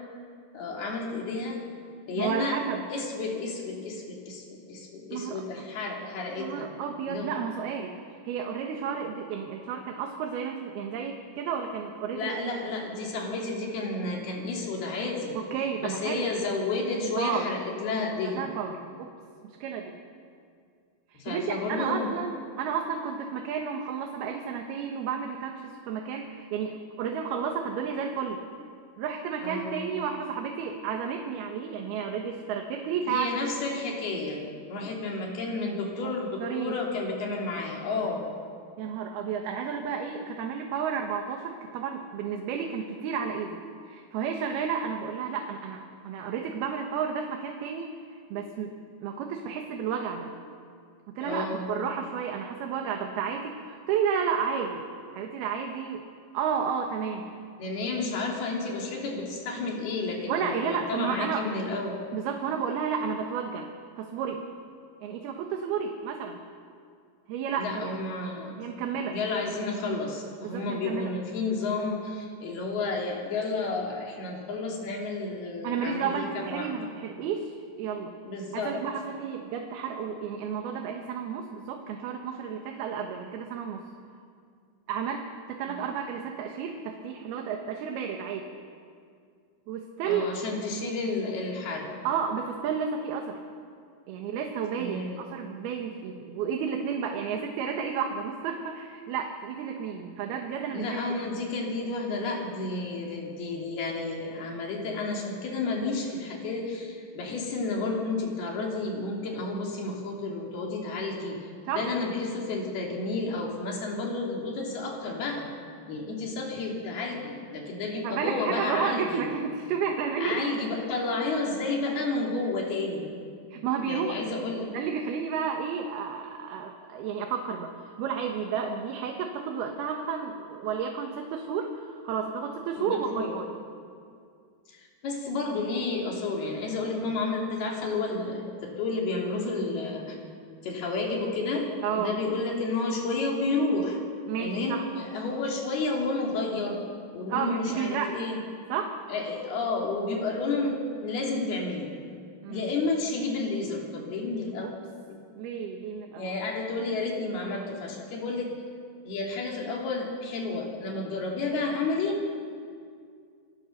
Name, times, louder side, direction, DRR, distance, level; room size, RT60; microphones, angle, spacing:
voice 1, 0.5-1.6 2.1-2.6 2.9-6.7 7.1-7.3 12.1-15.3 15.8-18.4 21.1-22.2 29.4-29.8 33.0-34.4 34.7-38.3 51.2-51.7 57.6-62.0 67.6-68.6 69.1-76.8 78.2-78.7 85.6-85.7 90.0-91.9 94.7-95.2 100.7-111.4 111.7-115.5 115.9-119.3 120.2-123.1 123.8-124.7 132.8-133.4 134.7-140.2 140.6-144.0 144.4-146.8 147.1-148.4 149.1-152.0 152.5-154.7 155.1-155.2 156.2-158.5 159.0-162.2, left 3 dB, 90° left, -1 dB, 4.9 m, -31 dB
voice 2, 2.2-2.8 5.1-5.4 6.4-7.9 8.2-12.5 15.4-16.3 17.0-17.5 18.3-19.1 19.4-20.0 21.1-28.4 29.0-33.3 36.0-36.1 36.4-36.7 38.8-43.6 43.8-47.9 48.3-48.7 49.0-50.3 51.1-56.0 56.3-57.3 60.3-61.4 62.1-63.7 64.0-64.4 65.0-66.4 67.3-67.9 68.6-69.2 70.4-71.1 75.6-77.5 77.8-78.1 78.5-83.8 84.9-88.5 89.7-90.3 92.0-93.4 94.1-101.0 111.7-111.9 118.0-120.5 123.5-124.1 124.7-133.5 141.8-142.2 144.3-144.9 147.3-148.2 148.7-149.0 152.4-152.6 154.6-154.7 155.4-156.3, right 7 dB, 85° right, 3 dB, 3.2 m, -32 dB
27.5 x 17.0 x 6.6 m, 2.2 s
omnidirectional pair, 4.3 m